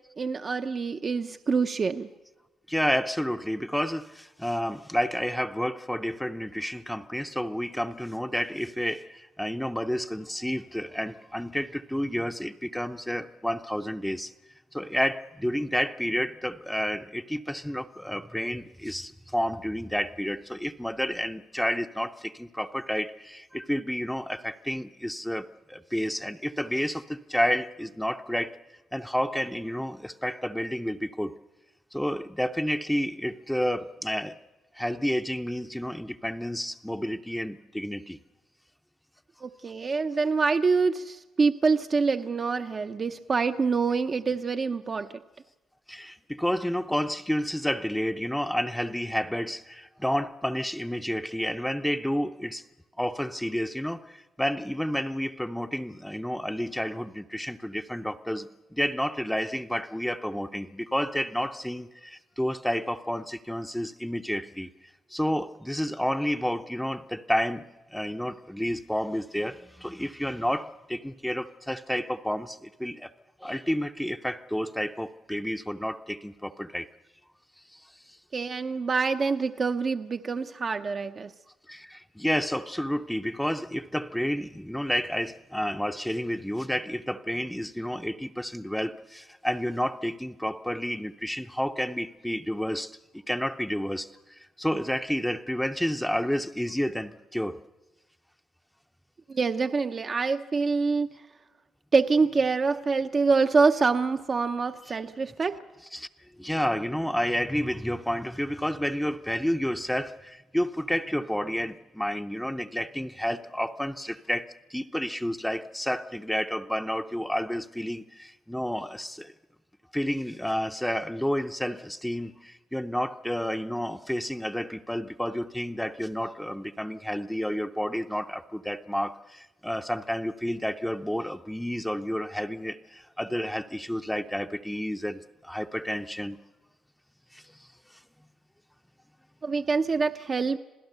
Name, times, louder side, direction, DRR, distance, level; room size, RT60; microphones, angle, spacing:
voice 1, 0.2-2.1 39.4-45.1 78.3-81.3 99.3-101.1 101.9-105.6 139.4-140.6, right 4 dB, 40° right, 7 dB, 0.6 m, -25 dB
voice 2, 2.7-14.3 14.7-28.5 28.9-31.3 31.9-34.3 34.7-38.2 45.9-52.6 53.0-64.7 65.1-67.6 67.9-73.1 73.4-76.9 77.7-77.9 81.7-93.0 93.3-97.6 104.9-105.0 105.9-106.1 106.4-119.3 119.9-136.4 137.3-137.7, equal, 5° left, 6 dB, 0.7 m, -30 dB
27.0 x 16.5 x 6.7 m, 1.2 s
cardioid pair, 90°, 0 cm